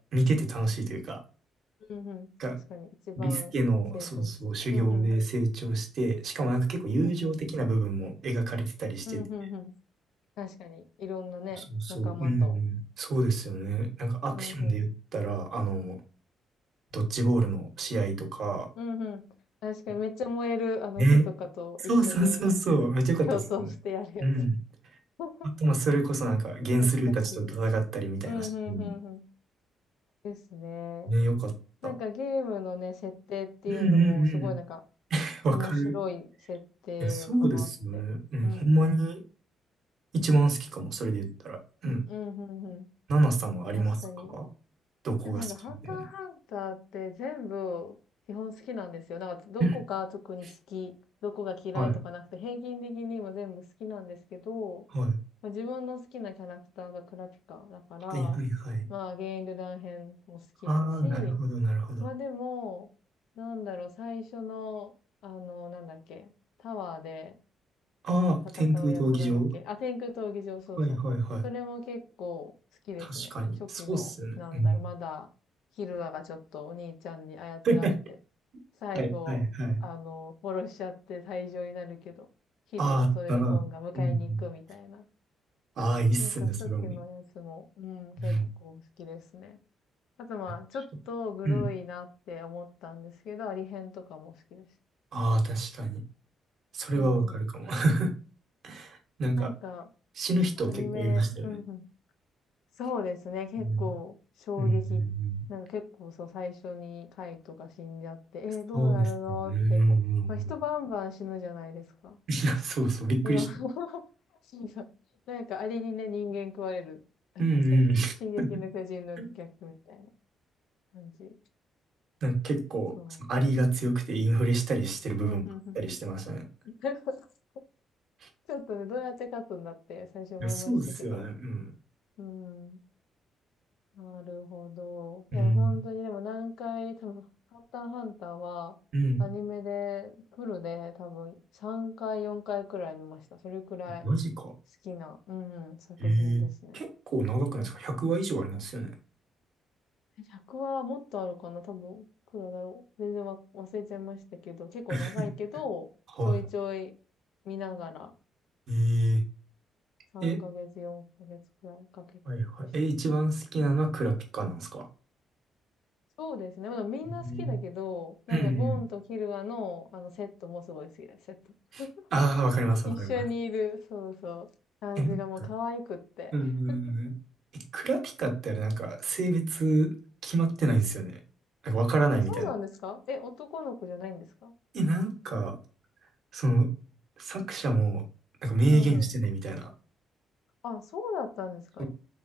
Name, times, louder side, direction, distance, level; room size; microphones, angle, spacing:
voice 1, 0.1-1.2 2.4-2.6 3.2-9.2 11.6-16.0 16.9-18.7 21.0-21.2 21.9-23.4 24.2-24.6 25.6-28.9 31.1-31.5 33.7-34.5 35.1-36.0 37.0-39.2 40.1-42.0 43.1-44.0 44.3-44.5 45.0-45.5 45.8-46.0 49.6-49.8 51.7-52.0 54.9-55.2 58.1-58.9 60.6-62.1 68.0-69.5 70.8-71.4 73.0-74.9 77.6-77.9 78.9-79.8 82.8-83.6 83.9-84.4 85.8-87.0 88.2-88.5 91.4-91.6 95.1-96.0 96.7-98.1 98.6-99.5 100.2-101.6 103.6-103.9 104.6-105.4 108.7-109.1 109.5-110.4 112.3-113.5 117.4-118.1 118.5-118.6 119.2-119.3 122.2-122.9 123.3-125.4 125.7-126.4 130.4-131.7 135.3-135.8 138.9-139.3 144.0-144.5 146.0-146.4 146.7-148.9 154.9-155.3 156.2-156.4 158.7-159.2 160.2-160.4 162.3-164.9 167.2-167.5 168.3-168.8 171.7-171.8 172.1-173.1 175.0-175.1 176.3-177.1 177.5-179.9 180.2-181.2 181.6-182.5 184.7-185.6 186.3-186.7 187.2-188.0 188.4-189.7 191.8-191.9, right 2 dB, 65° right, 1.1 m, -27 dB
voice 2, 1.8-2.4 2.7-3.5 3.9-4.3 4.7-5.1 7.0-7.4 9.0-9.7 10.4-12.6 14.3-14.8 18.8-19.3 19.6-22.4 23.3-24.3 25.2-25.5 26.8-27.5 28.2-29.3 30.2-31.2 31.8-34.8 35.5-38.0 38.4-39.0 42.1-42.9 43.7-44.4 45.2-48.0 48.3-54.8 55.4-58.4 58.9-61.4 62.0-62.9 63.4-64.9 65.2-66.3 66.6-67.4 68.6-71.0 71.4-72.5 72.9-73.3 73.6-75.3 75.8-78.0 78.8-79.4 79.8-82.3 82.7-85.1 86.2-89.6 90.2-94.7 96.9-97.4 99.4-99.9 100.6-101.8 102.8-105.0 105.5-109.8 110.3-112.2 113.2-114.0 114.5-114.9 115.3-117.0 117.3-117.5 118.2-120.1 120.9-121.3 122.9-123.2 125.2-125.9 126.6-127.3 128.5-130.7 131.1-131.3 132.2-132.8 133.9-138.7 139.2-144.1 144.8-146.8 150.2-152.0 152.3-155.9 156.2-156.9 157.4-158.1 160.1-162.2 162.6-162.7 166.2-171.5 171.8-171.9 172.8-174.5 174.8-176.8 182.3-184.5 188.7-189.1 190.6-191.8, left 5 dB, 85° left, 0.5 m, -37 dB
3.6 x 3.4 x 2.6 m
cardioid pair, 90°, 0 cm